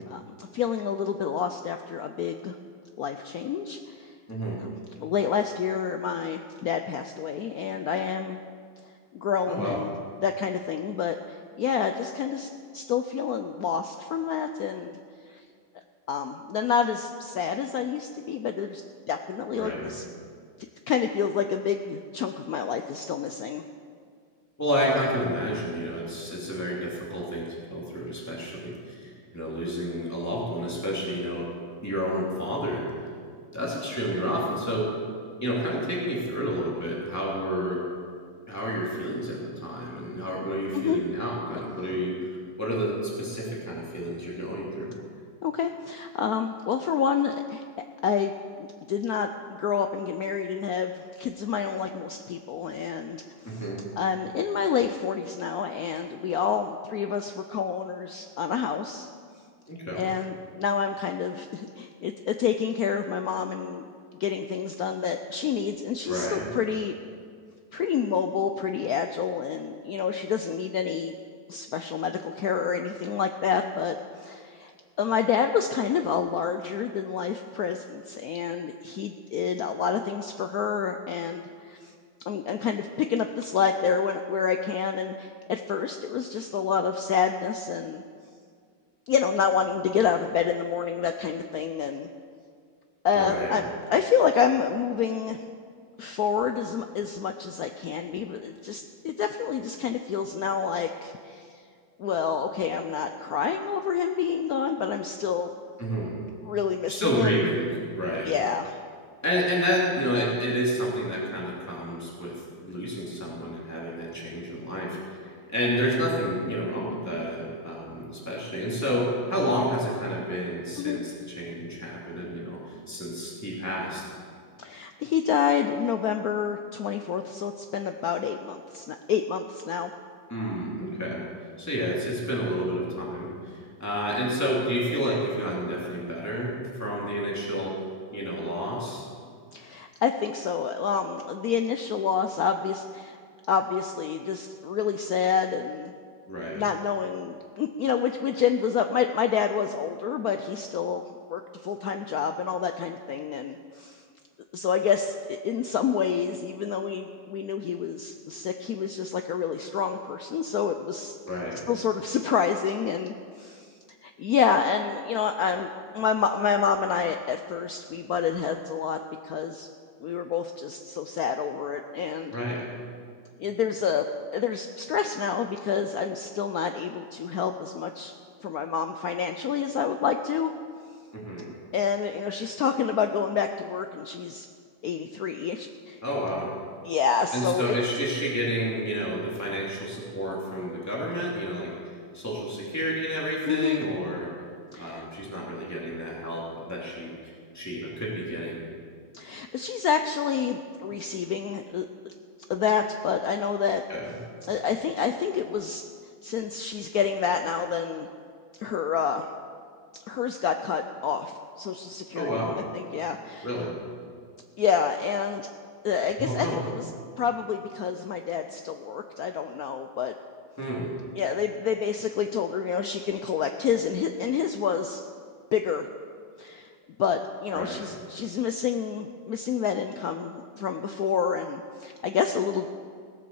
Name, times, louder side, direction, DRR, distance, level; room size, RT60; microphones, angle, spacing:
voice 1, 0.1-2.6 3.0-4.1 5.0-8.4 9.1-9.9 10.2-15.0 15.3-15.4 16.1-18.8 19.1-20.0 20.9-23.6 40.7-41.0 45.4-47.7 48.0-53.6 54.0-59.1 59.9-63.8 64.2-66.9 67.7-71.1 71.5-74.7 75.0-81.9 82.3-88.0 89.1-92.1 93.0-93.6 93.9-95.4 96.0-101.6 102.0-105.5 106.5-107.5 108.2-108.8 120.8-121.0 124.6-129.9 139.5-143.2 143.5-145.9 146.5-154.0 154.5-161.1 161.7-163.7 164.0-169.7 170.0-172.4 173.4-174.0 174.3-178.1 178.4-180.5 181.7-184.5 184.8-186.0 186.8-187.8 193.5-193.8 194.7-195.0 199.1-201.8 202.5-203.8 204.4-205.8 206.2-208.1 208.6-209.3 210.1-212.4 212.7-213.5 214.6-215.5 215.8-216.9 217.2-220.1 221.2-225.0 225.5-225.9 226.4-226.7 227.0-232.7, left 7 dB, 80° left, 7 dB, 0.8 m, -28 dB
voice 2, 9.5-9.8 19.5-19.9 24.6-31.5 31.8-32.9 33.5-34.9 35.4-37.8 38.5-44.9 53.4-53.8 59.7-60.1 66.1-66.5 93.1-93.5 105.8-106.2 106.9-108.3 109.2-112.3 112.6-124.0 130.3-131.2 131.6-137.7 138.1-139.1 146.3-146.6 161.2-161.6 172.3-172.6 181.1-181.5 186.0-186.5 187.3-191.7 192.1-194.3 194.8-198.6 203.9-204.1 212.1-212.6 213.4-213.7 216.2-216.6 220.6-220.9 227.5-227.9, equal, 10° left, -5 dB, 2.9 m, -30 dB
17.5 x 7.6 x 7.0 m, 2.1 s
omnidirectional pair, 2.2 m